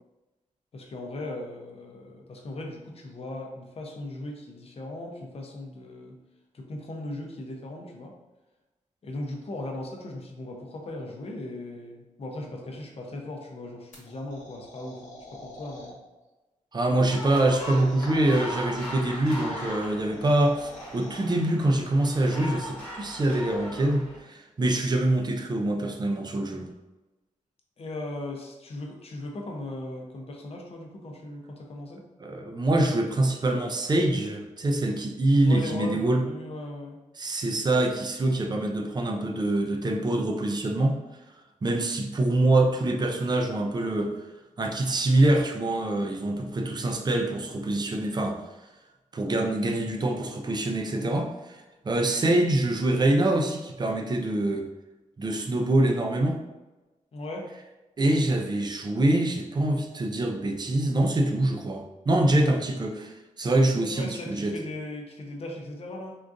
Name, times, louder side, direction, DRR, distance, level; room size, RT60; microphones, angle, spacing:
voice 1, 0.7-6.2 6.5-8.1 9.0-16.0 27.8-32.0 35.4-37.0 57.1-57.5 63.9-66.2, left 1 dB, 50° left, 1 dB, 0.6 m, -38 dB
Noise In The Woods, 13.9-15.9 17.2-18.4 19.9-21.3, left 2 dB, 70° left, 1.0 m, -46 dB
voice 2, 16.7-26.7 32.2-36.2 37.2-41.0 41.6-44.2 44.6-48.4 49.1-54.7 55.2-56.4 58.0-64.6, right 1 dB, 30° right, 3 dB, 0.4 m, -25 dB
sound 1, 17.1-24.2, left 1 dB, 10° left, 1.2 m, -39 dB
3.7 x 2.4 x 2.5 m, 1.1 s
cardioid pair, 95°, 13 cm